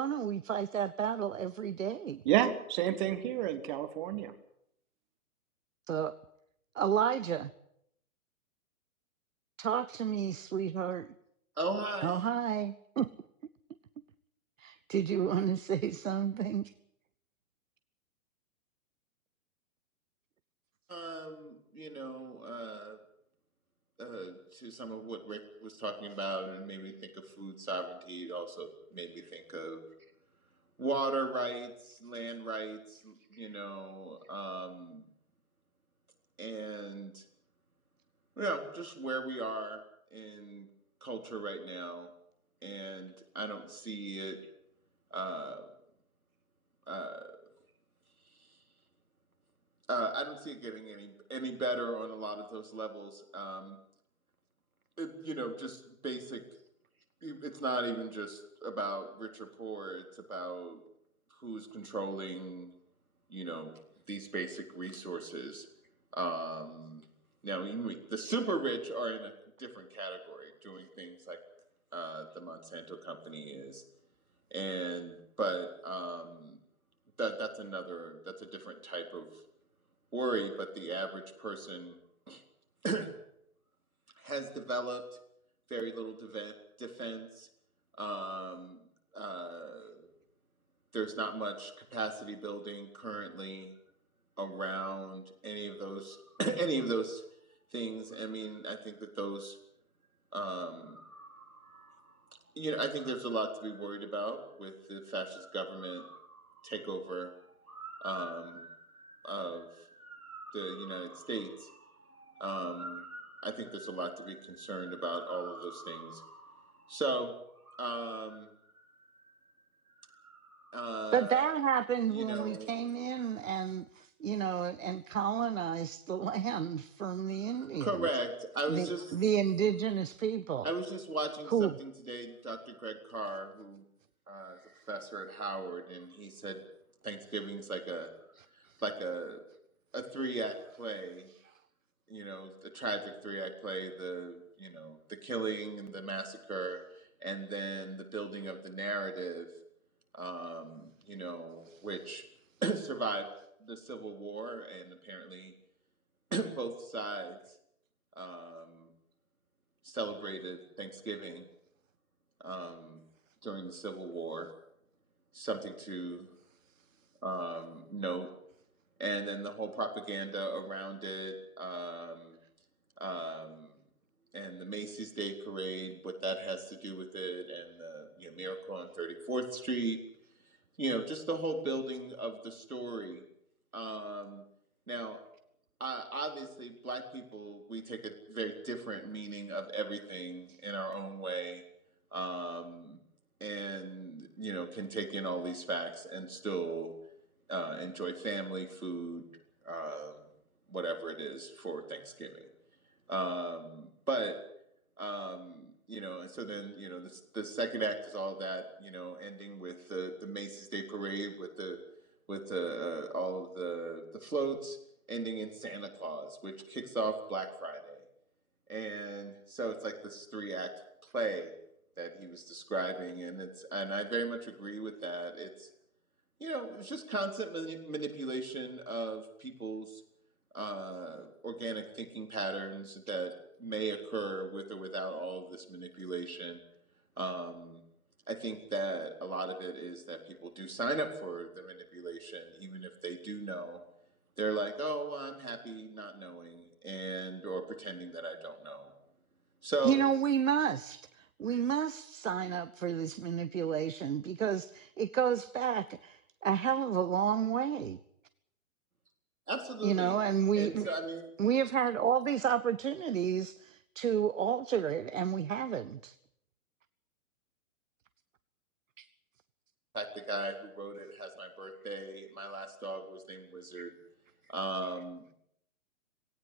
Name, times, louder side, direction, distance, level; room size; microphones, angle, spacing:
voice 1, 0.0-2.2 5.9-6.1 6.7-7.5 9.6-11.1 12.0-13.1 14.6-16.7 121.1-128.1 128.7-130.7 131.5-131.7 151.7-151.8 249.8-258.0 259.8-260.9 261.4-266.2 269.0-269.1, right 9 dB, 65° right, 0.9 m, -31 dB
voice 2, 2.2-4.3, right 12 dB, 35° right, 1.5 m, -30 dB
voice 3, 11.6-12.3 20.9-23.0 24.0-29.8 30.8-35.0 36.4-37.2 38.4-39.8 40.1-40.7 41.0-42.1 42.6-44.4 45.1-45.7 46.9-47.3 49.9-53.8 55.0-56.4 57.2-60.8 61.3-62.7 63.3-63.7 64.1-65.7 66.1-67.1 67.4-69.3 69.6-71.4 71.9-73.8 74.5-76.6 77.2-79.4 80.1-82.0 82.3-82.4 82.8-83.1 84.2-85.0 85.7-87.5 88.0-88.8 89.1-90.1 90.9-93.7 94.4-97.2 97.7-99.6 100.3-107.3 107.7-117.3 117.7-118.8 119.1-119.4 120.1-121.5 122.1-122.7 127.6-129.2 130.6-133.8 134.3-136.6 137.0-138.1 138.4-139.4 139.9-141.3 142.1-149.5 150.1-152.3 152.6-153.3 153.6-155.5 156.3-157.4 158.2-158.9 159.8-161.5 162.4-163.0 163.4-164.5 165.3-166.3 167.2-168.3 169.0-172.4 173.0-173.7 174.3-180.0 180.8-183.2 183.7-184.4 184.9-185.2 185.8-191.6 192.1-193.0 193.4-196.9 197.5-199.2 199.6-200.2 200.7-202.5 203.1-204.3 205.0-211.8 212.3-214.8 215.1-218.0 218.7-220.7 221.0-221.5 222.0-225.7 226.4-230.0 230.5-233.3 233.6-236.6 237.2-237.8 238.3-243.8 244.4-248.9 249.6-250.0 259.5-260.2 260.6-261.3 269.9-273.9 274.5-275.3, right 3 dB, 85° right, 4.1 m, -38 dB
18.0 x 17.0 x 10.0 m
figure-of-eight pair, 125°, 42 cm